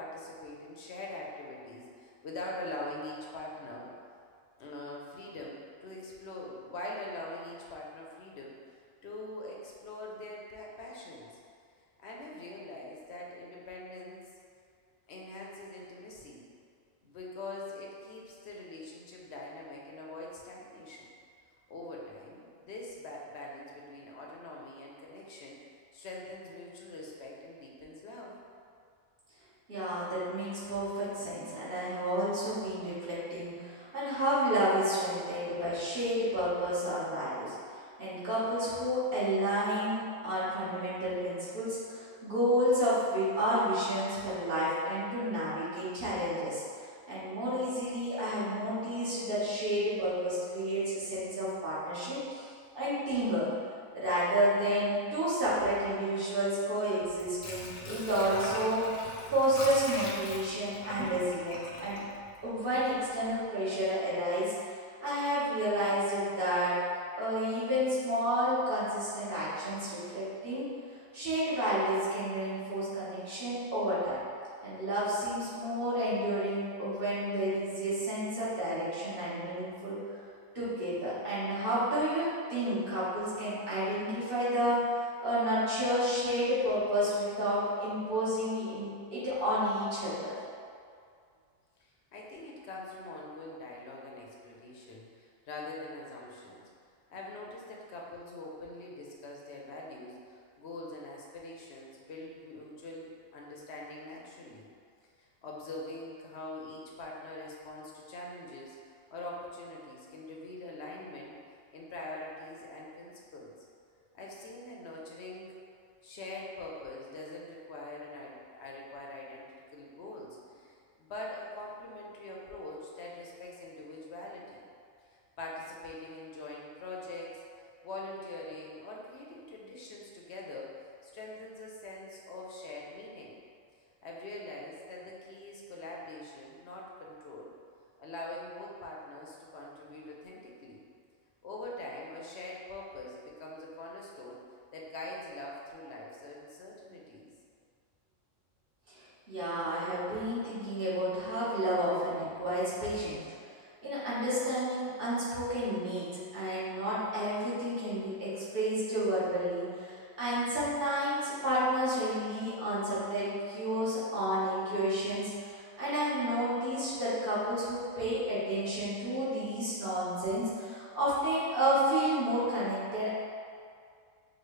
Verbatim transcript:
participate in shared activities without allowing each partner uh, freedom to explore, while allowing each partner freedom to explore their pa- passions. And I've realized that independence enhances intimacy because it keeps the relationship dynamic and avoids stagnation. Over time, this ba- balance between autonomy and connection strengthens mutual respect and deepens love. Yeah, that makes perfect sense. And I have also been reflecting on how love is strengthened by shared purpose or values. And couples who align on fundamental principles, goals of vi- or visions for life tend to navigate challenges. And more easily, I have noticed that shared purpose creates a sense of partnership and teamwork rather than two separate individuals coexisting. It also fosters motivation and resilience. And when external pressure arises, I have realized that uh, even small, consistent actions reflecting shared values can reinforce connection over time. And love seems more enduring when there is a sense of direction and meaningful together. And how do you think couples can identify the uh, nurture shared purpose without imposing in, it on each other? I think it comes from ongoing dialogue and exploration rather than assumptions. I've noticed that couples who openly discuss their values, goals, and aspirations build mutual understanding naturally. Observing how each partner responds to challenges or opportunities can reveal alignment in priorities and principles. I've seen that nurturing shared purpose doesn't require an ide- uh, require identical goals, but a complementary approach that respects individuality. Participating in joint projects, volunteering, or creating traditions together strengthens a sense of shared meaning. I've realized that the key is collaboration, not control, allowing both partners to contribute authentically. Over time, a shared purpose becomes a cornerstone that guides love through life's uncertainties. Yeah, I have been thinking about how love often requires patience in understanding unspoken needs, and not everything can be expressed verbally. And sometimes partners rely on subtle cues on intuitions. And I have noticed that couples who pay attention to these nonsense often uh, feel more connected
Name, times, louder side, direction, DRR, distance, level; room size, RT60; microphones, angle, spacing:
voice 1, 0.0-3.9 4.6-11.4 12.0-14.2 15.1-16.4 17.0-21.1 21.7-28.4 91.8-96.6 97.1-104.7 105.2-108.8 109.1-111.4 111.7-113.5 114.1-115.5 116.0-119.4 119.7-124.6 125.1-133.3 134.0-137.5 138.0-140.8 141.4-144.4 144.7-147.3, left 2 dB, 60° left, -2 dB, 0.8 m, -44 dB
voice 2, 29.7-46.6 47.1-52.5 52.7-53.5 53.9-58.9 59.3-62.0 62.4-64.7 65.0-66.8 67.2-74.2 74.6-80.0 80.5-90.3 148.9-153.2 153.8-156.1 156.3-173.1, equal, 45° right, -10 dB, 1.5 m, -31 dB
Water / Sink (filling or washing), 57.0-62.9 63.3-63.4, left 2 dB, 85° left, 1.1 m, -41 dB
6.1 x 2.4 x 3.1 m, 2.2 s
omnidirectional pair, 1.4 m